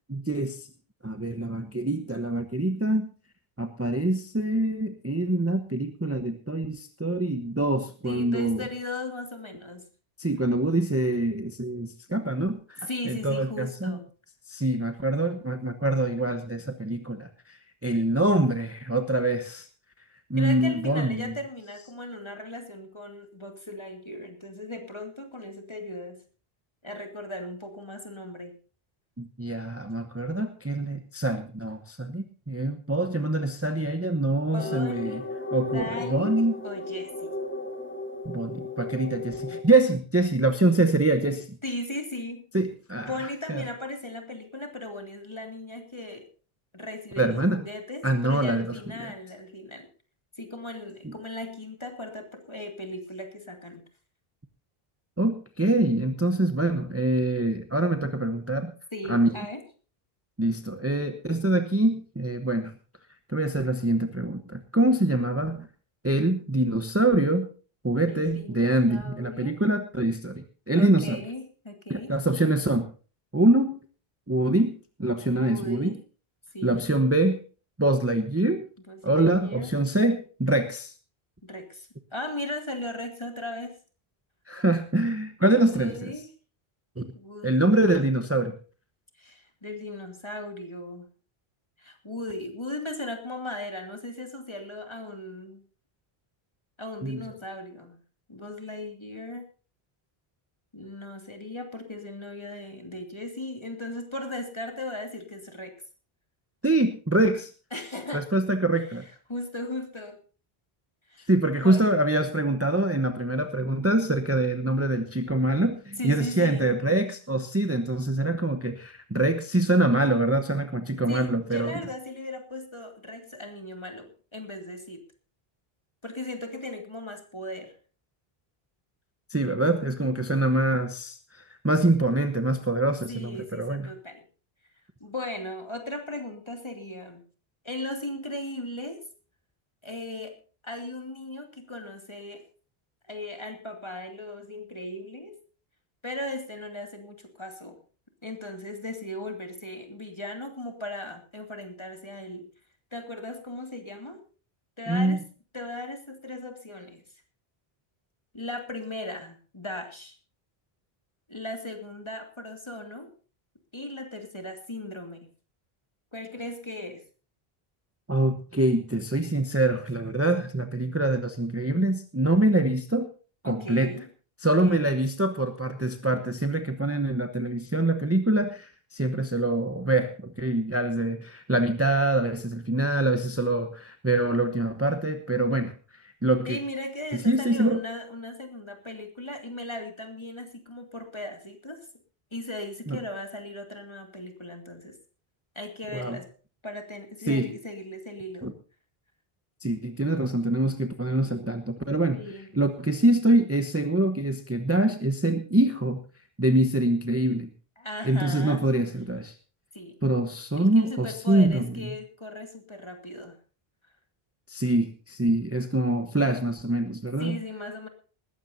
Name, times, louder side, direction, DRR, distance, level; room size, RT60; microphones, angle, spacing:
voice 1, 0.1-0.7 1.0-3.1 3.6-8.6 10.2-14.0 14.5-19.7 20.3-21.3 29.2-35.2 35.5-36.5 38.2-41.6 42.5-43.1 43.5-43.6 47.2-47.6 48.0-48.7 49.0-49.1 51.0-51.1 55.2-58.7 59.1-59.3 60.4-62.7 63.3-65.7 66.0-67.5 67.8-71.2 71.9-72.9 73.3-73.8 74.3-76.0 76.6-77.4 77.8-78.7 79.0-80.9 84.5-86.1 87.0-87.1 87.4-88.5 97.0-97.2 106.6-107.5 108.1-109.0 111.3-121.7 129.3-133.9 154.9-155.2 168.1-173.1 173.4-173.9 174.4-185.7 186.2-186.6 187.2-187.8 192.9-193.0 195.9-196.2 197.3-197.5 198.4-198.5 199.6-202.2 202.5-206.0 206.4-207.5 208.0-209.3 210.0-211.9 214.5-217.4, right 2 dB, 15° right, 7 dB, 0.9 m, -25 dB
voice 2, 8.0-9.9 12.9-14.1 20.4-26.2 26.8-28.6 34.1-35.3 35.7-37.3 41.6-42.4 42.9-46.3 46.7-49.9 50.4-53.8 58.9-59.6 68.1-69.6 70.8-72.1 75.3-76.0 76.5-76.9 78.9-79.7 81.4-83.8 85.5-86.3 87.1-88.1 89.2-91.1 91.8-95.6 96.8-98.0 98.3-99.5 100.7-105.8 107.7-108.3 109.3-110.2 111.1-111.8 116.0-116.7 121.1-125.1 126.0-127.8 133.1-134.2 135.0-137.2 137.6-139.1 139.8-140.3 140.6-142.4 143.1-145.4 146.0-147.8 148.2-152.5 152.9-154.2 154.8-155.2 155.5-157.0 158.3-160.2 161.3-163.1 163.7-165.3 166.1-167.0 173.5-174.1 174.6-174.9 186.5-191.9 192.3-195.0 195.6-196.3 196.6-198.6 202.1-202.5 207.8-208.7 209.7-210.0 210.6-213.4 217.2-217.9, left 1 dB, 25° left, 4 dB, 2.5 m, -37 dB
sound 1, 34.6-39.6, left 2 dB, 10° left, 1.8 m, -35 dB
20.0 x 15.0 x 2.7 m, 0.37 s
omnidirectional pair, 1.0 m